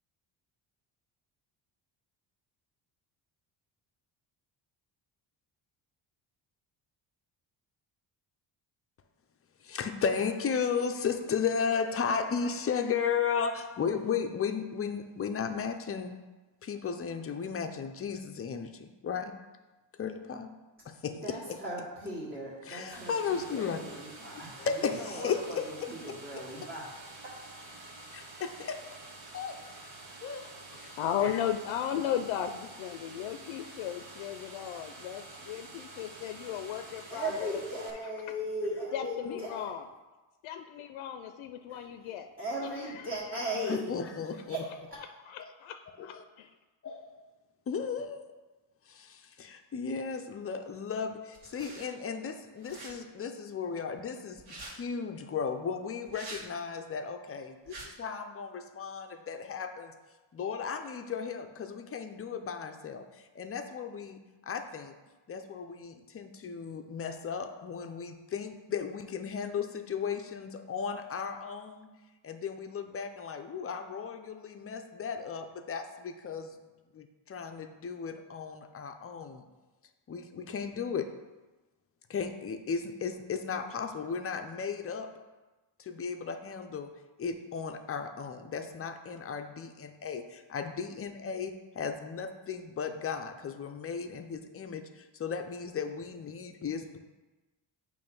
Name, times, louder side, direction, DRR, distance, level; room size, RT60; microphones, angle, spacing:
voice 1, 9.6-16.2 16.6-19.3 20.0-20.5 20.8-21.6 22.6-23.8 24.6-25.6 26.1-26.2 28.1-28.8 29.3-29.6 30.2-31.4 35.2-35.3 39.2-39.7 43.7-44.6 46.0-46.2 46.8-47.3 47.7-48.2 48.9-60.0 60.3-64.9 65.3-71.9 72.2-76.6 76.9-79.5 80.1-81.1 82.1-85.1 85.8-86.9 87.2-97.0, left 6 dB, 30° left, 6 dB, 0.5 m, -35 dB
voice 2, 21.1-26.9 27.2-27.3 37.1-39.7 41.7-42.1 42.4-43.8 44.5-44.6 44.9-45.0, right 1 dB, 25° right, -7 dB, 1.6 m, -38 dB
sound 1, 22.9-37.9, right 2 dB, 60° right, 1.2 m, -48 dB
voice 3, 30.3-30.6 31.0-37.6 38.9-39.9 40.4-42.3 43.7-43.8 45.3-45.8 46.0-46.5, left 9 dB, 85° left, 7 dB, 0.5 m, -36 dB
sound 2, 51.3-51.9 52.6-52.9 54.4-54.7 56.0-56.5 57.7-57.9, right 2 dB, 80° right, 1.8 m, -45 dB
8.7 x 3.2 x 5.3 m, 1.2 s
cardioid pair, 145°, 47 cm